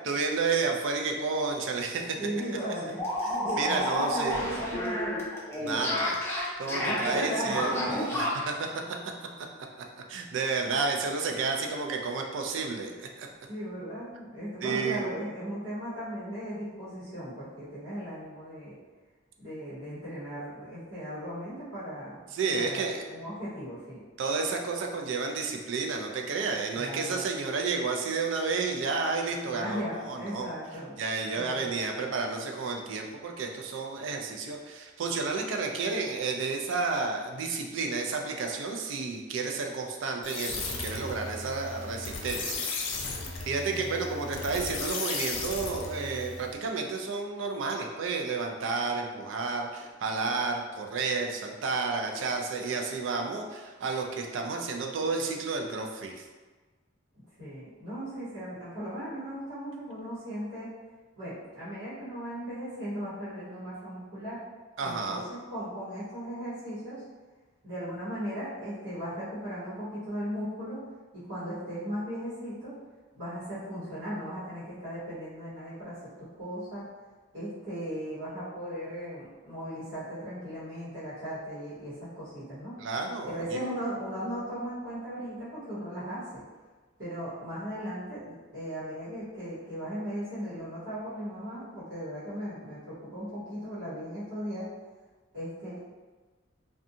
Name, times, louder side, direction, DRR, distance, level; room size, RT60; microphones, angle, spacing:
voice 1, 0.1-2.2 3.2-4.4 5.6-8.7 10.1-13.3 14.6-15.1 22.3-23.0 24.2-30.5 31.0-42.7 43.0-43.2 43.5-56.2 64.8-65.2 82.8-83.6, right 4 dB, 75° right, 2 dB, 0.4 m, -31 dB
sound 1, 1.5-1.6 1.9-2.0 2.4-8.5, left 1 dB, 15° left, 0.4 m, -31 dB
voice 2, 2.1-5.2 6.8-8.2 13.5-18.7 19.4-22.2 22.5-24.0 26.7-27.2 29.4-30.9 31.3-31.7 43.7-43.9 57.4-60.7 61.2-64.4 64.8-67.0 67.6-70.8 71.1-72.7 73.1-76.0 76.4-76.8 77.3-82.8 83.3-86.4 87.0-94.6 95.3-95.8, equal, 60° right, -13 dB, 1.1 m, -37 dB
sound 2, 40.2-46.6, left 3 dB, 85° left, 0.4 m, -36 dB
2.5 x 2.3 x 2.6 m, 1.3 s
head